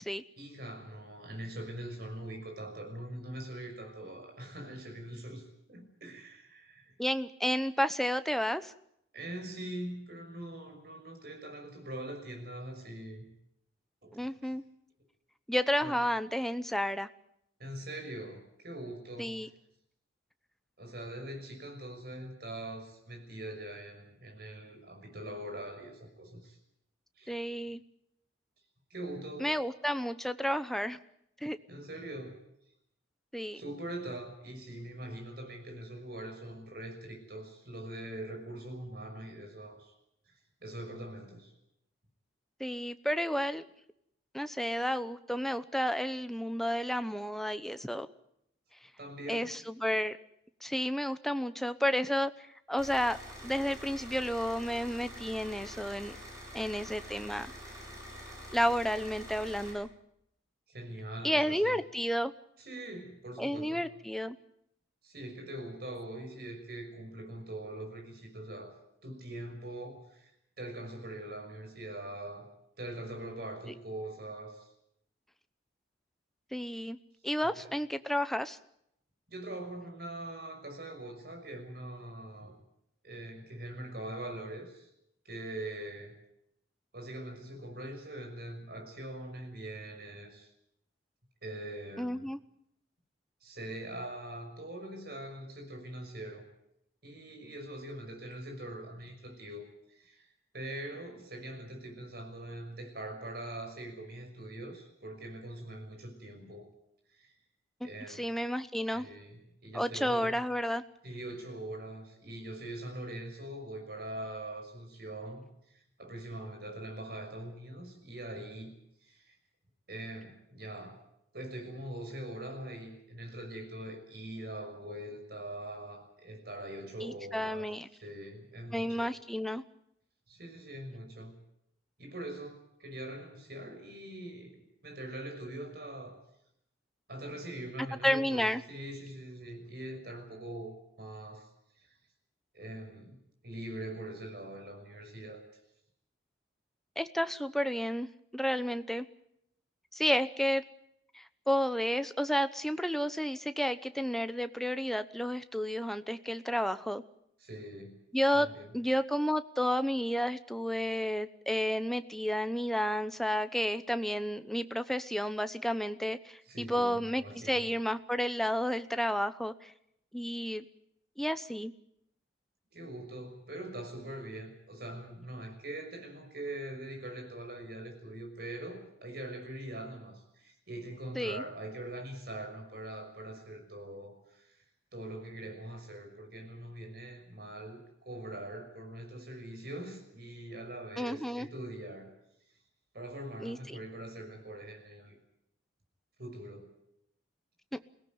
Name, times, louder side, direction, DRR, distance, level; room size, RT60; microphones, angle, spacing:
voice 1, 0.4-6.9 9.1-13.3 14.0-14.5 15.8-16.0 17.6-19.3 20.8-26.6 27.2-27.4 28.9-29.5 31.7-32.4 33.5-39.9 40.6-41.5 49.0-49.5 60.7-61.8 62.6-63.8 65.0-68.8 69.0-70.3 70.6-72.5 72.8-74.7 77.6-77.7 79.3-82.6 83.0-84.9 85.2-86.1 86.9-90.5 91.4-92.2 93.4-96.4 97.0-100.3 100.5-106.7 107.1-107.3 107.8-108.3 108.9-110.4 111.0-118.7 119.0-119.4 119.9-121.0 121.3-127.7 128.0-129.1 130.3-131.3 132.0-136.2 137.1-141.5 141.8-141.9 142.5-143.2 143.4-145.4 157.4-158.0 158.3-158.7 166.5-167.6 172.7-184.6 184.9-192.1 192.9-195.2 196.2-196.7, right 1 dB, 55° right, 4 dB, 6.3 m, -43 dB
voice 2, 7.0-8.7 14.1-14.6 15.5-17.1 19.2-19.5 27.3-27.8 29.4-31.0 31.4-31.6 33.3-33.6 42.6-43.6 44.3-48.1 49.3-50.2 50.6-53.2 53.4-56.2 56.5-57.5 58.5-59.9 61.2-62.3 63.4-64.4 76.5-77.0 77.2-78.6 92.0-92.4 107.8-109.1 109.7-110.8 127.0-127.9 128.7-129.6 138.0-138.6 147.0-148.1 148.3-149.1 149.9-150.6 151.1-157.0 158.1-158.5 158.7-169.7 170.1-170.6 171.2-171.7 181.1-181.4 191.0-191.5 193.4-193.8, equal, ahead, 11 dB, 0.8 m, -31 dB
sound 1, 52.8-59.7, equal, 15° right, 7.7 m, -46 dB
23.0 x 17.0 x 9.4 m, 0.77 s
head